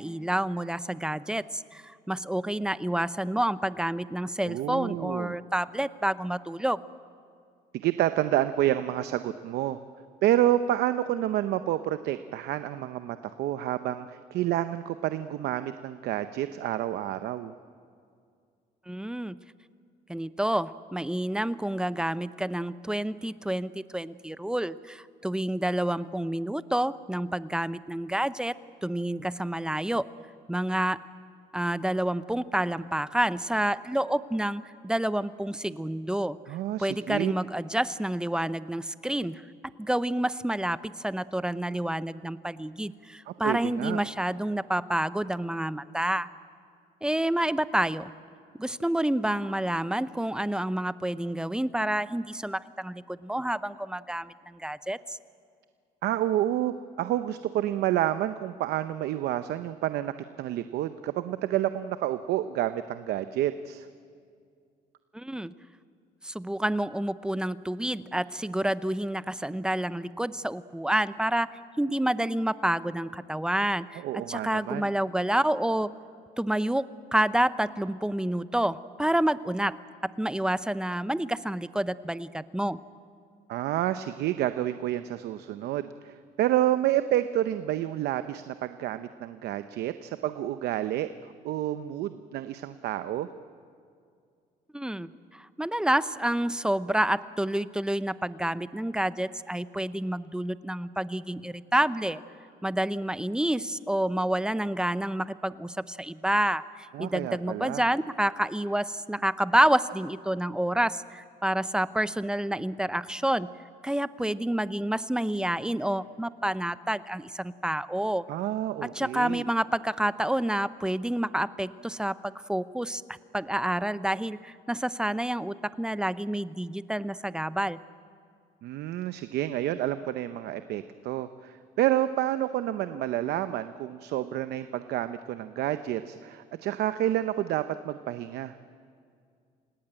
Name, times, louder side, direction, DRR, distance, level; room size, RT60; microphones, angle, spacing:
voice 1, 0.0-6.8 18.9-19.4 20.1-28.5 28.8-30.0 30.5-31.0 31.5-36.4 36.8-39.4 39.8-46.3 47.0-48.1 48.6-55.2 65.1-65.5 66.2-71.5 71.8-75.9 76.4-79.8 80.0-82.8 94.7-102.2 102.6-113.5 113.8-118.2 118.8-123.0 123.3-127.8, right 1 dB, 5° right, 15 dB, 0.6 m, -28 dB
voice 2, 4.4-5.3 7.8-9.8 10.2-17.5 36.5-37.3 43.3-44.0 56.0-60.1 60.4-63.9 74.0-74.9 83.5-93.3 106.9-107.8 118.3-119.4 128.6-138.5, right 13 dB, 75° right, 11 dB, 0.7 m, -29 dB
28.0 x 18.0 x 8.9 m, 2.3 s
cardioid pair, 110°, 17 cm